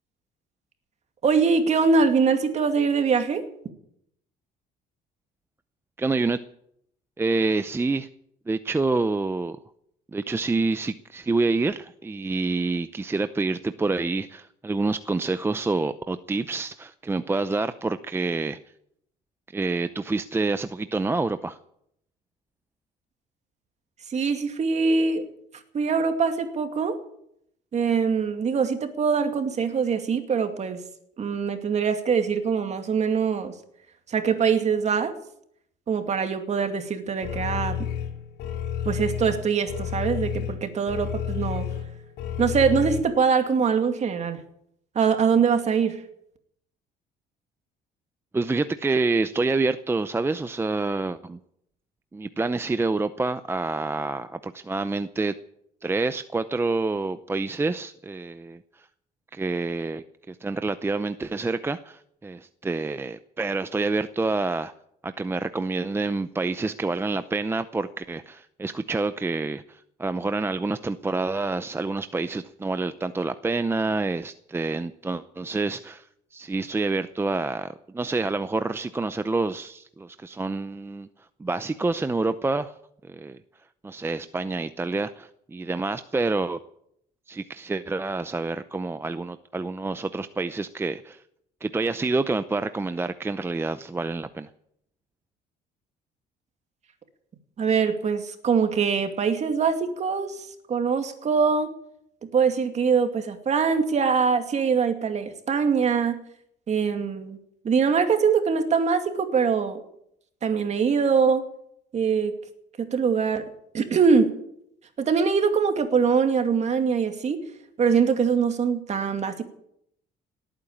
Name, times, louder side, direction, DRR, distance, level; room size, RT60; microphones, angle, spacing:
voice 1, 1.2-3.4 24.1-25.3 25.7-27.0 27.7-30.8 31.2-33.5 34.1-35.1 35.9-37.9 38.8-41.7 42.4-44.4 44.9-46.0 97.6-101.7 102.3-106.2 106.7-107.4 107.6-109.8 110.4-111.4 111.9-112.4 112.8-114.3 115.0-117.4 117.8-119.4, right 5 dB, 40° right, 7 dB, 2.4 m, -23 dB
voice 2, 6.0-6.4 7.2-8.1 8.5-9.6 10.1-18.6 19.5-21.6 48.3-51.4 52.1-55.3 55.8-58.6 59.3-64.7 65.0-76.1 76.3-81.1 81.4-82.7 83.1-83.4 83.8-86.6 87.3-91.2 91.6-94.5, right 3 dB, 15° right, 11 dB, 0.6 m, -27 dB
sound 1, 37.2-43.0, left 9 dB, 85° left, 2.4 m, -31 dB
18.5 x 9.0 x 8.7 m, 0.74 s
cardioid pair, 110°, 17 cm